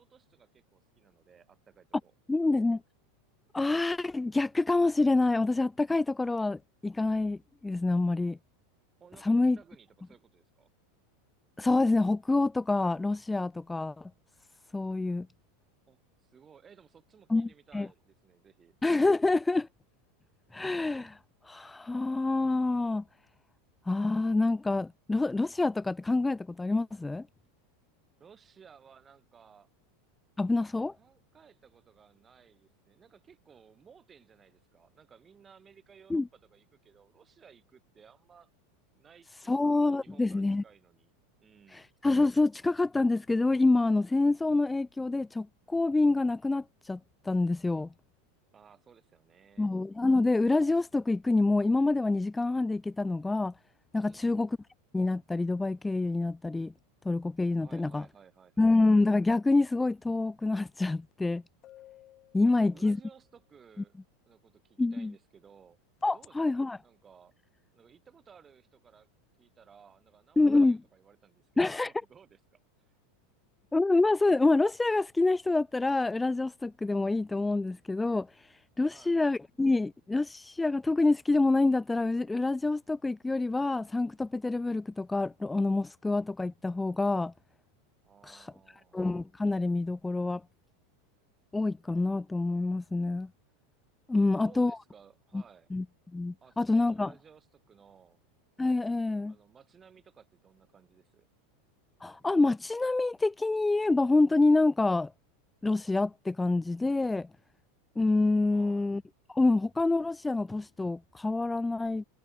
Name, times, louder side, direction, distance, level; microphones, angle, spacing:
voice 1, 0.0-2.1 9.0-10.7 15.9-18.8 28.2-29.7 31.0-38.5 38.9-41.1 41.4-41.9 48.5-49.7 54.1-54.5 57.6-58.8 62.4-64.0 64.3-65.8 66.1-67.4 67.7-69.1 69.4-72.6 78.8-79.2 88.0-89.0 94.2-95.7 96.4-98.2 99.2-101.3 108.5-108.9, right 7 dB, 25° right, 6.5 m, -58 dB
voice 2, 2.3-2.8 3.5-8.4 9.2-9.6 11.6-14.1 14.7-15.3 17.3-17.5 17.7-17.9 18.8-19.7 20.5-21.2 21.4-23.0 23.9-27.3 30.4-30.9 36.1-36.3 39.5-40.6 41.7-47.0 47.2-47.9 49.6-53.5 53.9-54.5 54.9-56.7 57.0-58.0 58.6-61.4 62.3-63.0 64.8-65.1 66.0-66.8 70.4-70.8 71.6-71.9 73.7-87.3 88.2-88.5 88.9-90.4 91.5-93.3 94.1-94.8 95.7-95.8 96.1-97.1 98.6-99.3 102.0-105.1 105.6-107.3 108.0-109.0 109.3-112.0, left 2 dB, 10° left, 0.5 m, -27 dB
sound 1, 61.1-61.2 61.6-63.4 66.0-66.3, left 13 dB, 40° left, 1.9 m, -55 dB
hypercardioid pair, 100°, 0 cm